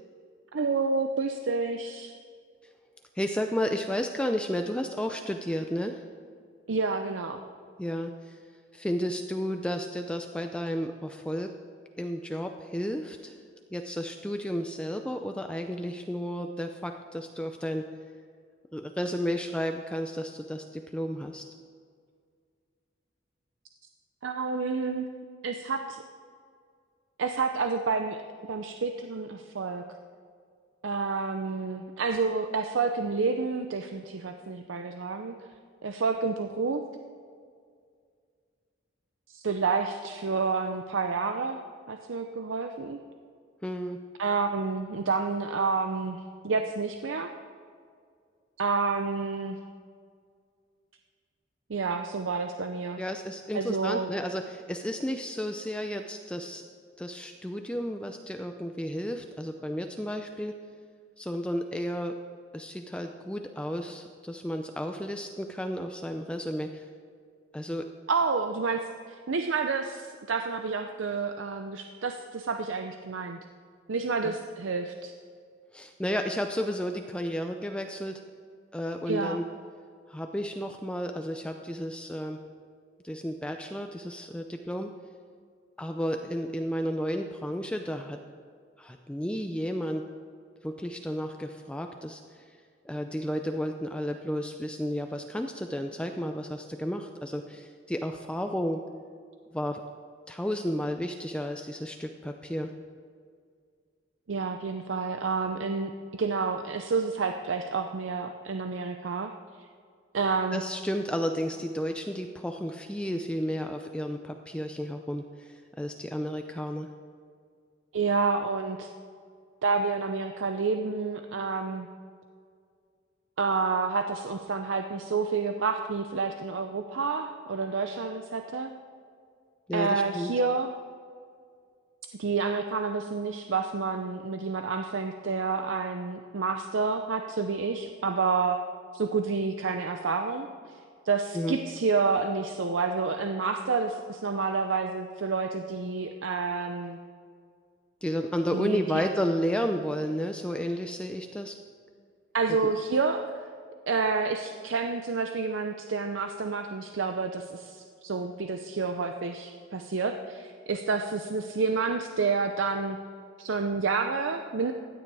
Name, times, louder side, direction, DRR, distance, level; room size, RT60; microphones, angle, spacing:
voice 1, 0.5-2.1 6.7-7.4 24.2-25.1 25.4-26.0 27.2-28.2 28.5-29.8 30.8-35.4 35.8-36.8 39.3-41.6 41.9-43.0 44.2-47.3 48.6-49.6 51.7-53.0 53.5-54.1 68.1-73.4 73.9-75.1 79.1-79.4 104.3-109.3 110.1-110.6 117.9-118.9 119.6-121.9 123.4-128.7 129.7-130.7 132.2-138.6 138.9-140.5 141.1-147.0 148.5-149.0 152.3-153.4 153.9-163.0 163.4-164.7, right 4 dB, 90° right, 6 dB, 0.6 m, -29 dB
voice 2, 3.2-6.0 7.8-8.4 8.7-11.5 12.0-13.3 13.7-17.9 18.7-21.4 43.6-44.0 53.0-56.6 57.0-60.5 61.2-62.1 62.5-66.8 67.5-67.9 74.2-74.4 75.7-78.2 78.7-79.4 80.1-82.4 83.0-84.9 85.8-88.2 88.8-90.0 90.6-92.2 92.9-98.8 99.5-99.8 100.3-102.7 110.5-116.9 129.7-130.3 141.3-141.6 148.0-151.6, equal, 5° left, 4 dB, 0.5 m, -32 dB
16.0 x 10.0 x 4.8 m, 2.1 s
head